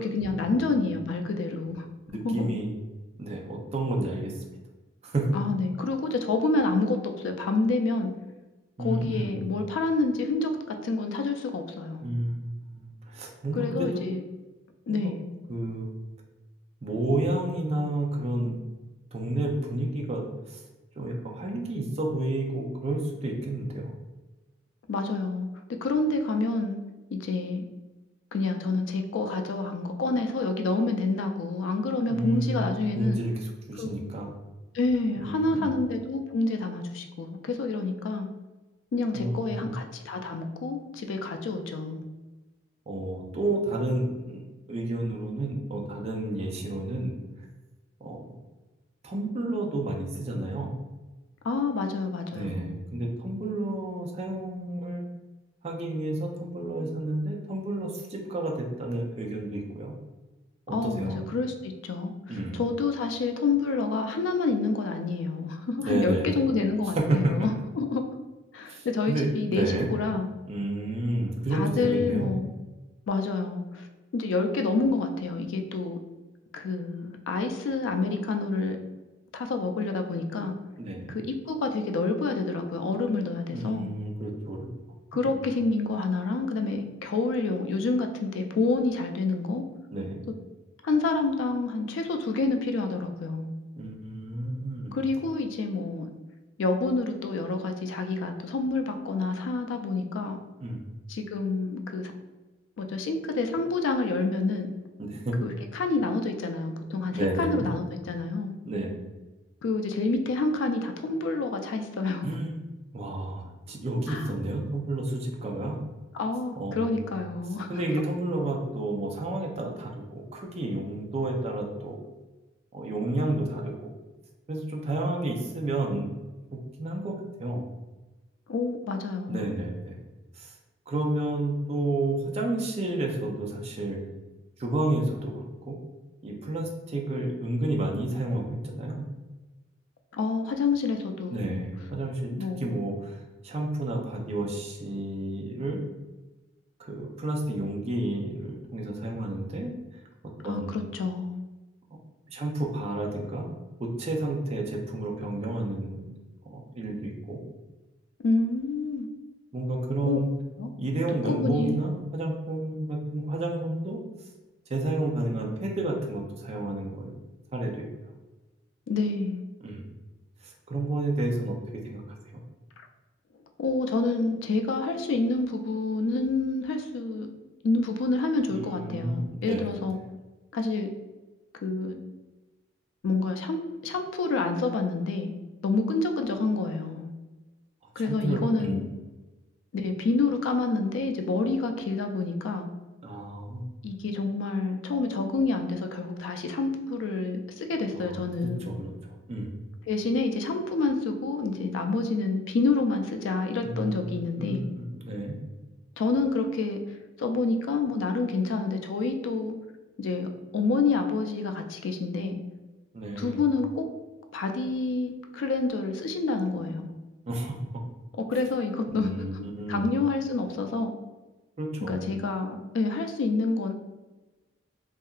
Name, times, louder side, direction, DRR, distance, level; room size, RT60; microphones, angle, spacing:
voice 1, 0.0-1.9 2.2-2.6 5.3-8.1 8.8-12.1 13.6-14.2 14.9-15.2 24.9-25.5 25.8-26.8 27.1-27.7 28.3-33.2 33.8-34.1 34.7-38.3 38.9-42.0 51.4-52.7 60.7-62.1 62.5-68.0 68.5-70.3 71.5-72.5 73.1-73.9 74.1-76.0 76.5-78.8 79.3-80.5 81.1-83.9 85.1-89.6 90.8-93.5 94.9-96.1 96.6-100.4 101.1-102.1 102.8-104.7 105.4-108.5 109.6-112.3 114.1-114.3 116.1-117.7 128.5-129.4 140.1-141.6 142.4-142.8 150.4-151.4 158.2-159.1 160.0-160.2 160.6-160.7 161.2-161.8 168.9-169.4 173.6-177.3 177.6-180.0 180.5-180.9 181.6-182.0 183.0-185.3 185.6-187.1 188.0-188.9 189.7-192.7 193.8-198.7 199.9-204.6 206.0-206.8 207.2-209.5 210.0-212.4 213.2-213.8 214.3-216.9 218.2-219.1 219.7-220.9 221.9-223.7, left 3 dB, 90° left, 6 dB, 0.3 m, -28 dB
voice 2, 2.1-2.7 3.2-4.4 5.0-5.4 8.8-9.3 12.0-14.0 14.9-15.1 15.5-15.9 16.8-18.6 19.1-20.6 21.0-23.9 32.1-32.7 32.9-33.3 33.7-34.3 35.2-35.7 39.1-39.7 42.9-44.4 44.7-47.2 48.0-48.3 49.0-50.7 52.3-55.0 55.6-59.9 60.7-61.2 62.3-62.6 65.8-66.3 66.9-67.0 68.7-69.9 70.5-72.3 80.8-81.1 83.5-84.6 85.2-85.4 89.9-90.2 93.8-95.0 100.6-100.8 105.0-105.3 107.1-107.7 108.6-108.9 112.2-112.6 112.9-115.8 116.6-117.1 117.7-122.0 122.7-123.9 124.5-126.2 126.8-127.6 129.3-130.0 130.3-130.5 130.9-134.0 134.6-135.8 136.2-139.0 141.3-142.3 142.6-145.8 146.8-149.7 150.2-150.7 152.3-153.5 153.8-156.1 156.5-157.4 159.5-160.3 160.8-164.0 164.7-167.1 167.5-167.9 169.6-169.8 170.4-171.6 171.8-172.0 178.5-179.6 188.0-188.8 193.0-193.6 197.9-198.9 199.3-199.5 203.6-204.2 204.5-205.3 212.9-213.4 217.3-217.7 218.9-219.9 221.6-222.1, right 1 dB, 35° right, 0 dB, 0.4 m, -31 dB
2.8 x 2.4 x 2.3 m, 1.1 s
head